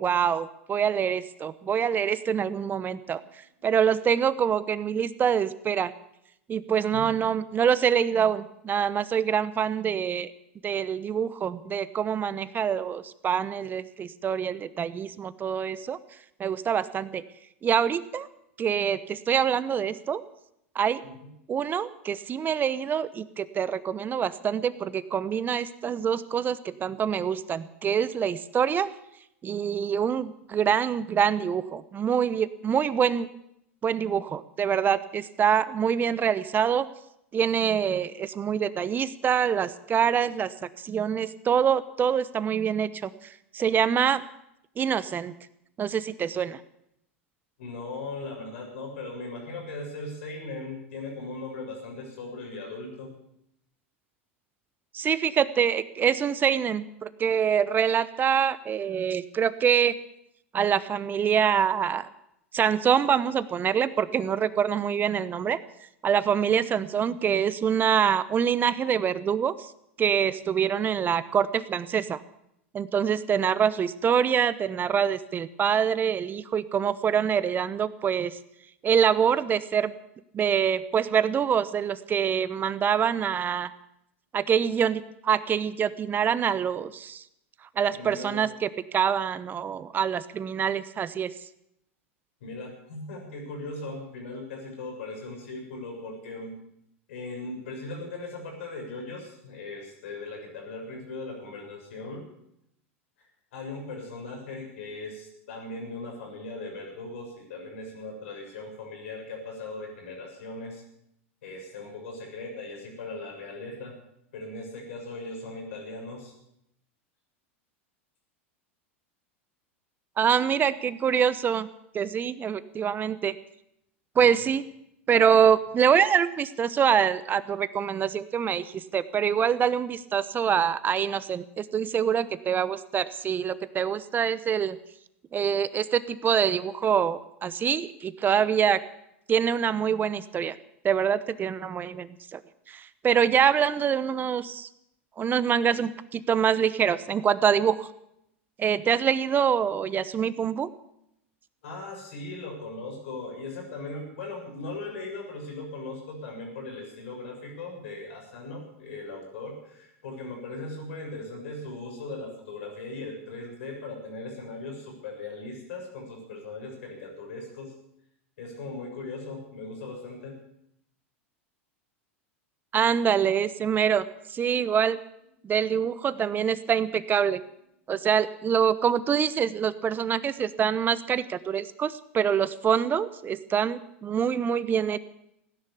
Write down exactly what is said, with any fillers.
Wow, voy a leer esto, voy a leer esto en algún momento, pero los tengo como que en mi lista de espera. Y pues no, no, no los he leído aún. Nada más soy gran fan de, del dibujo, de cómo maneja los paneles, la historia, el detallismo, todo eso. Me gusta bastante. Y ahorita que te estoy hablando de esto, hay uno que sí me he leído y que te recomiendo bastante porque combina estas dos cosas que tanto me gustan, que es la historia y un gran, gran dibujo. Muy bien, muy buen, buen dibujo, de verdad. Está muy bien realizado, tiene, es muy detallista, las caras, las acciones, todo, todo está muy bien hecho. Se llama Innocent, no sé si te suena. No, la verdad no, pero me imagino que debe ser seinen, tiene como un nombre bastante sobrio y adulto. Sí, fíjate, es un seinen porque relata, eh, creo que a la familia Sansón, vamos a ponerle, porque no recuerdo muy bien el nombre, a la familia Sansón, que es una, un linaje de verdugos que estuvieron en la corte francesa. Entonces te narra su historia, te narra desde el padre, el hijo y cómo fueron heredando pues el labor de ser eh, pues verdugos, de los que mandaban a a que, guillon- a que guillotinaran a los a las personas Mm, que pecaban o a las criminales, así es. mira, qué curioso, al final casi todo parece un círculo porque en, precisamente en esa parte de JoJo's, este, de la que te hablé al principio de la conversación, hay un personaje que es también de una familia de verdugos y también es una tradición familiar que ha pasado de generaciones, este, un poco secreta y así para la realeza, pero en este caso ellos son italianos. Ah, mira, qué curioso, que sí, efectivamente. Pues sí, pero le voy a dar un vistazo a, a tu recomendación que me dijiste, pero igual dale un vistazo a, a Innocent. Estoy segura que te va a gustar. Si lo que te gusta es el eh, este tipo de dibujo así y todavía tiene una muy buena historia. De verdad que tiene una muy buena historia. Pero ya hablando de unos, unos mangas un poquito más ligeros en cuanto a dibujo. Eh, ¿te has leído Yasumi Pum Pum? Ah, sí, lo conozco. Y ese también, bueno, no lo he leído, pero sí lo conozco también por el estilo gráfico de Asano, el autor, porque me parece súper interesante su uso de la fotografía y el tres D para tener escenarios súper realistas con sus personajes caricaturescos. Es como muy curioso, me gusta bastante. Ándale, ese mero. Sí, igual. Del dibujo también está impecable. O sea, lo, como tú dices, los personajes están más caricaturescos, pero los fondos están muy, muy bien hechos.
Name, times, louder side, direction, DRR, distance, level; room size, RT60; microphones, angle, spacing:
voice 1, 0.0-3.2 3.6-5.9 6.5-10.3 10.6-16.0 16.4-17.2 17.6-18.3 18.6-20.2 20.7-21.0 21.5-28.9 29.4-33.3 33.8-36.9 37.3-43.1 43.5-44.2 44.8-45.3 45.8-46.6 54.9-59.9 60.5-62.1 62.5-65.6 66.0-69.7 70.0-72.2 72.7-78.4 78.8-79.9 80.3-83.7 84.3-87.2 87.8-91.3 120.2-121.7 121.9-123.4 124.1-124.6 125.1-134.8 135.3-138.8 139.3-140.6 140.8-142.4 142.7-144.7 145.2-147.9 148.6-150.7 172.7-174.0 174.3-175.0 175.4-177.4 177.9-185.0, right 8 dB, 25° right, 16 dB, 0.9 m, -25 dB
voice 2, 47.6-53.1 87.9-88.4 92.4-96.5 97.1-102.2 103.2-110.8 111.4-113.9 114.3-116.3 124.4-124.6 151.6-167.7 168.4-170.4, left 2 dB, 70° left, 1 dB, 6.9 m, -38 dB
16.0 x 10.5 x 8.5 m, 0.77 s
hypercardioid pair, 100°, 7 cm